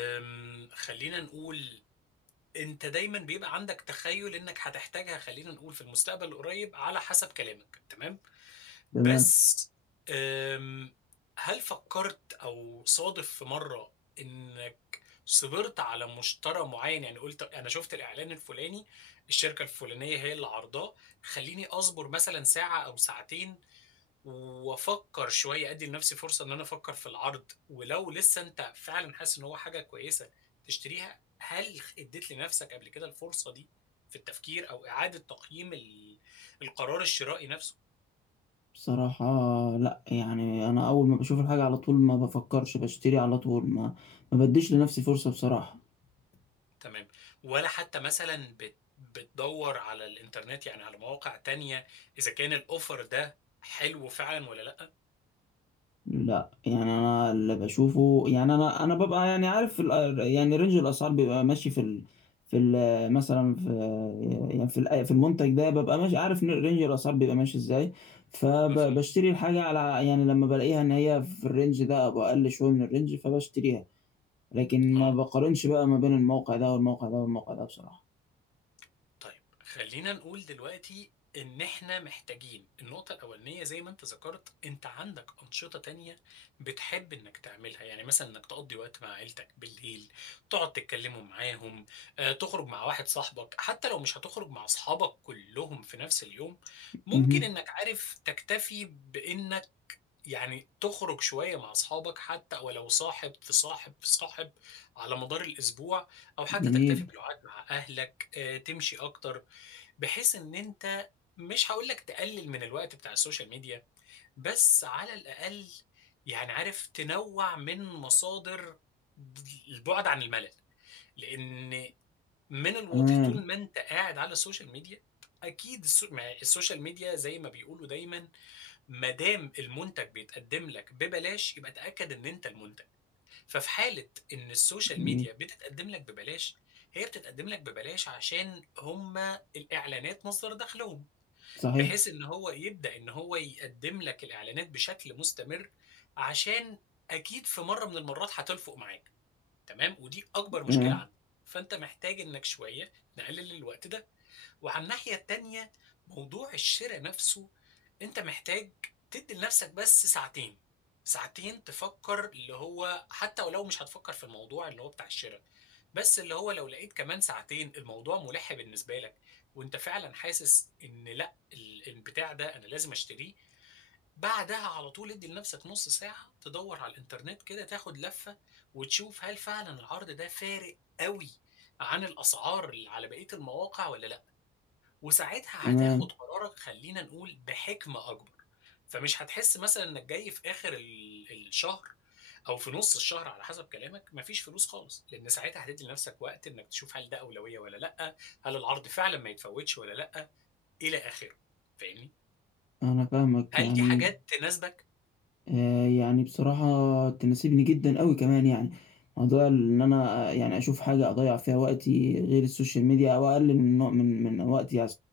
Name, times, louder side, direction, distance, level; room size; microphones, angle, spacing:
voice 1, 0.0-1.8 2.5-7.6 8.0-9.6 10.1-10.9 11.4-12.1 12.4-13.9 14.2-14.7 15.0-23.9 24.2-27.4 27.7-30.3 30.7-33.7 34.3-37.7 46.8-48.7 49.0-53.3 53.6-54.9 68.9-69.0 74.9-75.1 79.2-81.1 81.3-99.7 100.2-111.1 111.4-113.8 114.0-118.7 119.2-120.5 120.8-121.9 122.5-125.0 125.4-132.7 133.3-134.0 134.3-141.0 141.4-146.8 147.1-149.0 149.7-151.0 151.5-152.9 153.2-154.0 154.3-155.7 156.1-157.5 158.0-158.7 159.1-160.5 161.1-173.3 173.6-173.9 174.2-180.7 181.0-184.2 185.0-185.9 186.3-188.2 188.6-191.9 192.2-200.2 200.8-201.3 201.8-202.1 203.5-204.7, left 9 dB, 85° left, 0.7 m, -35 dB
voice 2, 8.9-9.3 38.7-45.8 56.1-62.1 62.5-73.8 74.5-78.0 97.1-97.4 106.6-107.0 122.9-123.4 135.0-135.2 141.6-141.9 150.7-151.0 185.6-186.1 202.8-204.0 205.5-214.9, left 6 dB, 30° left, 0.5 m, -26 dB
2.7 x 2.1 x 2.3 m
cardioid pair, 90°, 20 cm